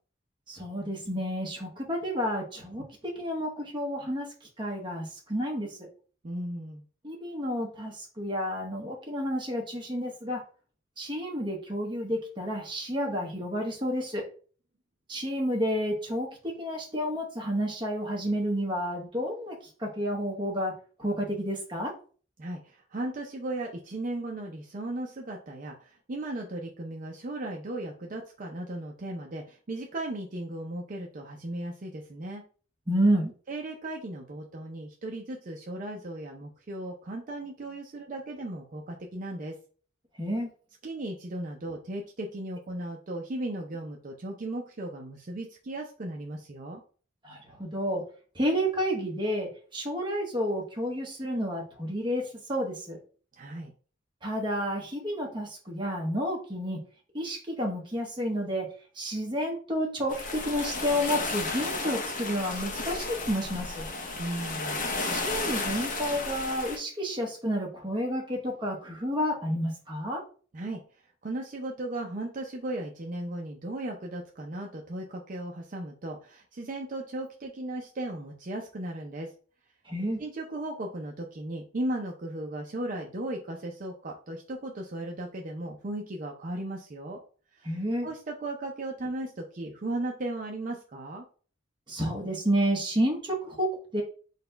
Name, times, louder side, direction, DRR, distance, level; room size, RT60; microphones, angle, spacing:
voice 1, 0.5-2.8 3.2-4.3 4.6-5.9 7.0-10.4 11.0-14.2 15.1-20.7 21.0-21.9 32.9-33.3 40.2-40.5 47.2-48.0 48.3-53.0 54.2-56.8 57.1-58.7 59.0-63.9 65.1-70.2 79.9-80.2 87.6-88.1 91.9-93.7 93.9-94.0, equal, 25° right, 0 dB, 1.0 m, -30 dB
voice 2, 6.2-6.8 22.4-32.4 33.5-39.6 40.8-46.8 53.4-53.7 64.2-64.8 70.5-70.8 71.2-79.3 80.2-87.2 87.5-87.7 88.0-91.2, right 1 dB, 40° right, 1 dB, 0.5 m, -36 dB
sound 1, 60.1-66.8, left 3 dB, 40° left, 0.7 m, -33 dB
4.0 x 2.2 x 3.9 m, 0.40 s
head